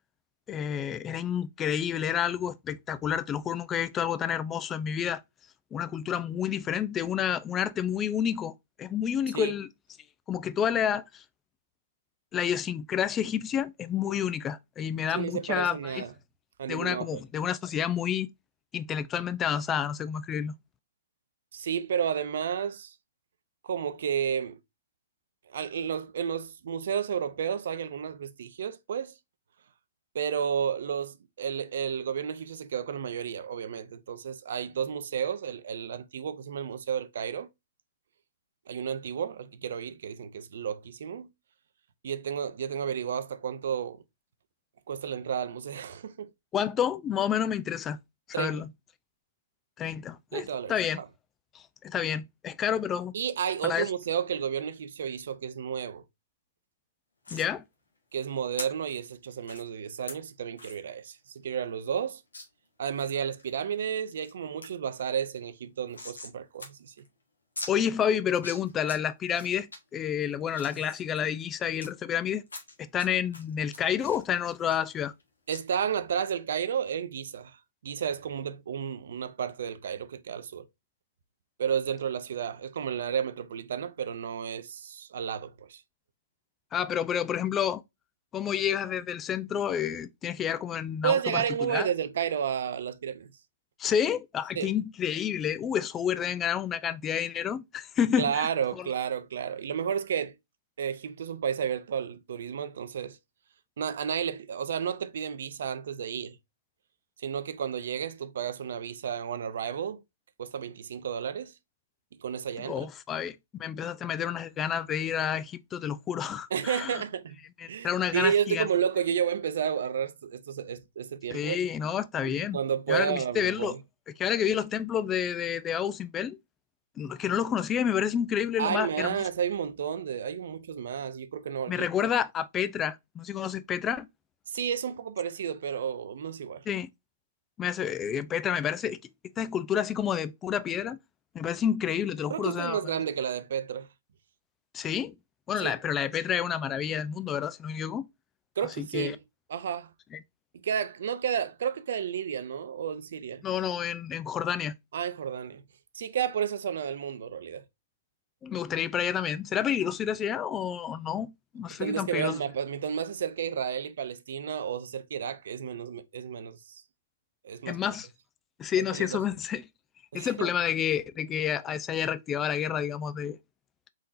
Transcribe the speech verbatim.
Eh, era increíble, era algo espectacular, te lo juro, nunca he visto algo tan hermoso en mi vida. Una cultura muy diferente, una, un arte muy único. Es muy único, Sí, el, como que toda la, la idiosincrasia egipcia es muy única y me da sí, se mucha parecen vibe a, a de una, ninguna como, otra. de una sociedad muy intelectualmente avanzada, no sé cómo escribirlo. Sí, pero además, como que al- en los, en los museos europeos hay algunos vestigios, pues, pero los, el, el gobierno egipcio se quedó con la mayoría, obviamente. Entonces, hay dos museos, el, el antiguo que se llama el Museo del Cairo, hay uno antiguo al que quiero ir, que dicen que es loquísimo, y ya tengo, ya tengo averiguado hasta cuánto cuesta la entrada al museo. ¿Cuánto? Más o menos me interesa Treinta saberlo. Treinta. Eh, treinta Está dólares, bien, ajá. está bien. Es caro, pero Y hay para otro eso. museo que el gobierno egipcio hizo que es nuevo, ¿Ya? que es moderno y es hecho hace menos de diez años y también quiero ir a ese. Sí quiero ir a los dos. Además ya a las pirámides y hay como muchos bazares en Egipto donde puedes comprar cosas y sí. Oye, Fabi, pero pregunta, ¿la- las pirámides, eh, la- bueno, la clásica, la de Giza y el resto de pirámides, ¿están en el Cairo o están en otra ciudad? Están atrás del Cairo en Giza. Giza es como un de- un- una parte del Cairo que queda al sur, pero es dentro de la ciudad. Es como en el área metropolitana, pero no es al lado, pues. Ah, pero, pero por ejemplo, ¿cómo llegas desde el centro? Eh, ¿tienes que llegar como en Puedes auto llegar en Uber particular? desde el Cairo a las pirámides. ¿Sí? Ah, qué Sí, increíble. Uh, esos Uber deben ganar una cantidad de dinero. claro, Por- claro, claro. Y lo mejor es que eh, Egipto es un país abierto al turismo, entonces na- a nadie le, pi- o sea, no te piden visa antes de ir, sino que cuando llegues tú pagas una visa on arrival que cuesta veinticinco dólares y con esa ya Oh, entras. Fabi, me empezaste a meter unas ganas de ir a Egipto, te lo juro. Me entraron unas Sí, ganas yo estoy como gigantes. loco, yo ya voy a empezar a ahorrar estos, estos- est- este tiempo Sí, no, está y bien. cuando Y ahora que me pueda hiciste me verlo, voy. es que ahora que vi los templos de, de, de Abu Simbel, no- es que no los conocía y me parece increíble lo Hay más hermoso. más, hay un montón de, hay muchos más, yo creo que no, Me yo no. recuerda a Petra. No sé si conoces Petra. Sí, es un poco parecido, pero no es igual. Sí, me hace, eh, Petra me parece, es que esta escultura así como de pura piedra, me parece increíble, te lo Creo que juro. O esta es sea, más me parece- grande que la de Petra. sí, bueno, la- Sí, pero la de Petra es una maravilla del mundo, ¿verdad? Si no me equivoco. creo que Así que, sí. Ajá. sí. Y queda, no queda, creo que queda en Libia, ¿no? O en Siria. No, no, en, en Jordania. Ah, en Jordania. Sí, queda por esa zona del mundo, en realidad. Me gustaría ir para allá también. ¿Será peligroso ir hacia allá o, o no? No sé qué Tendrías tan que ver el peligroso. mapa. Mientras más se acerque a Israel y Palestina o se acerque a Irak, es menos, es menos, es Es más más, peligroso. sí, Más no, sí, eso peligroso. pensé. Es el problema de que, de que a- se haya reactivado la guerra, digamos, de,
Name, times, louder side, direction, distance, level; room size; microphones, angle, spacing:
voice 1, 0.5-5.2 5.7-9.7 10.3-11.2 12.3-16.0 16.7-18.3 18.7-20.5 46.5-48.0 48.4-48.7 49.8-51.0 51.5-53.1 53.6-53.9 57.3-57.6 67.7-72.4 72.8-75.1 86.7-87.8 88.3-91.9 93.8-98.5 98.8-98.9 112.7-117.0 117.6-118.7 121.3-122.6 122.9-123.7 124.2-126.4 127.0-129.2 131.7-134.1 136.7-136.9 137.6-139.0 139.4-141.0 141.3-142.9 144.7-145.1 145.5-148.1 148.8-149.2 150.1-150.2 153.4-154.8 158.4-161.3 161.5-162.3 167.7-168.1 168.6-169.6 170.1-173.4, left 9 dB, 20° left, 0.4 m, -29 dB
voice 2, 15.1-16.1 16.6-17.2 21.5-22.9 23.6-24.6 25.5-29.1 30.1-37.5 38.7-41.3 42.0-44.0 44.9-46.3 48.3-48.6 50.3-51.1 53.1-56.0 58.1-62.2 62.8-66.9 75.5-77.6 77.8-80.7 81.6-85.8 91.0-93.3 94.6-94.7 98.2-100.3 100.8-103.2 103.8-106.4 107.2-110.0 110.4-111.5 112.2-112.9 116.5-117.4 117.7-121.6 122.2-123.8 128.6-131.9 134.5-136.6 142.3-143.9 145.6-145.8 148.6-149.2 149.5-149.9 150.6-153.5 154.9-155.6 155.9-157.6 161.8-166.8 167.4-167.8 168.9-169.2 170.1-170.5, right 8 dB, 65° right, 0.6 m, -32 dB
sound 1, 57.2-57.5 58.6-58.7 59.4-59.6 60.1-60.2 60.6-60.8 61.2-61.3 61.5-61.6 62.3-62.5 63.0-63.5 63.9-64.3 64.6-64.7 65.0-66.3 66.6-66.7 67.0-67.1 67.6-67.7 68.3-69.0 69.3-69.8 70.2-71.9 72.5-73.1 73.3-75.2 75.5-75.6, left 2 dB, 85° left, 1.5 m, -41 dB
4.3 x 3.8 x 2.5 m
hypercardioid pair, 120°, 0 cm